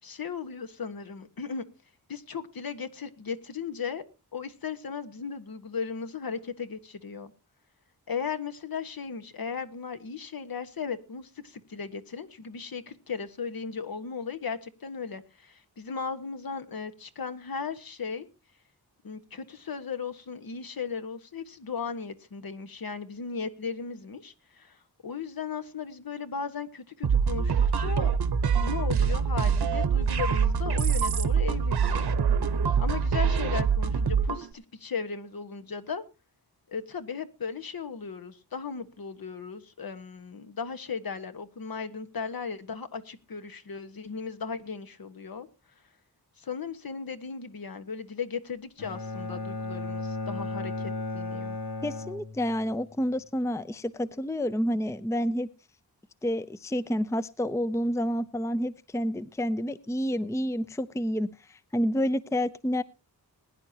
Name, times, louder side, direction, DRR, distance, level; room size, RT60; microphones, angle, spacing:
voice 1, 0.0-1.6 2.1-4.0 4.3-7.3 8.1-18.3 19.0-28.1 28.6-32.1 32.8-36.0 36.7-45.5 46.4-51.6, left 5 dB, 65° left, 10 dB, 1.4 m, -36 dB
sound 1, 27.0-34.5, right 6 dB, 80° right, 1.2 m, -25 dB
Bowed string instrument, 48.8-52.9, left 3 dB, 90° left, 3.6 m, -35 dB
voice 2, 51.8-55.5 56.2-62.8, equal, 10° left, 14 dB, 0.6 m, -29 dB
21.0 x 10.5 x 2.8 m, 0.29 s
wide cardioid pair, 110°, 39 cm